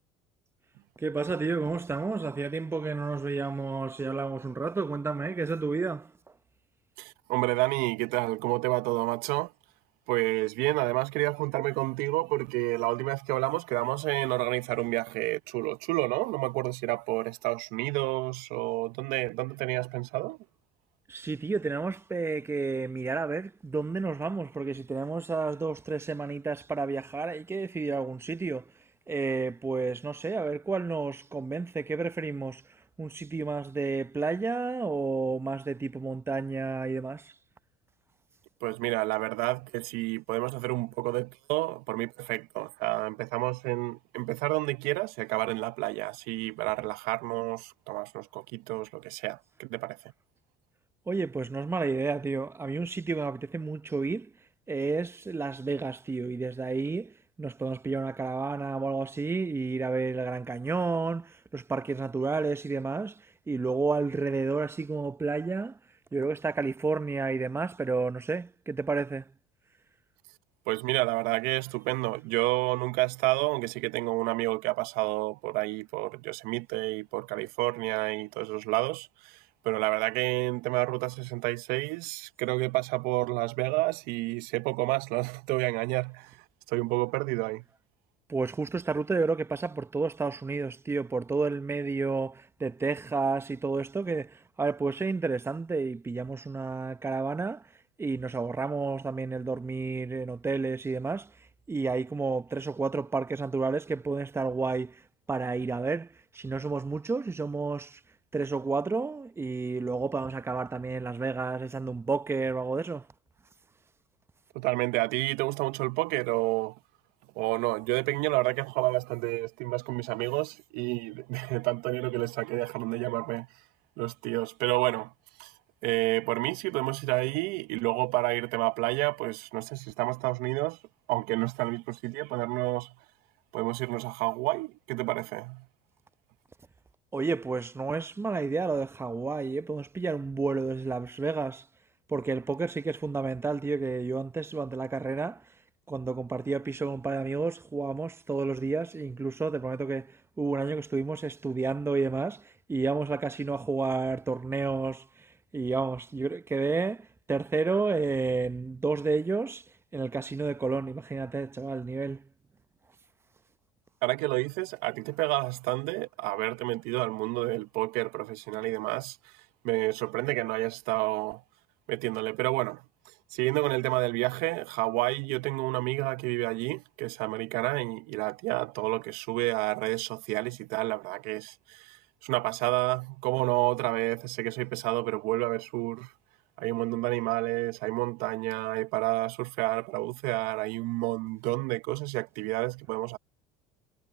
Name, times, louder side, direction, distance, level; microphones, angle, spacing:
voice 1, 1.0-6.1 21.1-28.6 29.1-32.6 33.0-37.3 51.1-54.3 54.7-57.1 57.4-63.1 63.5-65.8 66.1-69.2 88.3-97.6 98.0-101.3 101.7-105.0 105.3-106.1 106.3-108.0 108.3-113.1 137.1-141.6 142.1-145.4 145.9-150.1 150.4-152.4 152.7-155.0 155.5-159.6 159.9-162.2, right 4 dB, 15° right, 0.8 m, -31 dB
voice 2, 7.0-9.5 10.1-20.4 38.6-50.1 70.7-86.4 86.7-87.6 114.5-116.8 117.4-123.5 124.0-125.1 125.4-125.5 125.8-130.8 131.1-132.9 133.5-135.6 164.0-169.3 169.6-171.4 171.9-172.8 173.3-186.1 186.6-193.2, right 22 dB, 70° right, 0.8 m, -30 dB
supercardioid pair, 90°, 16 cm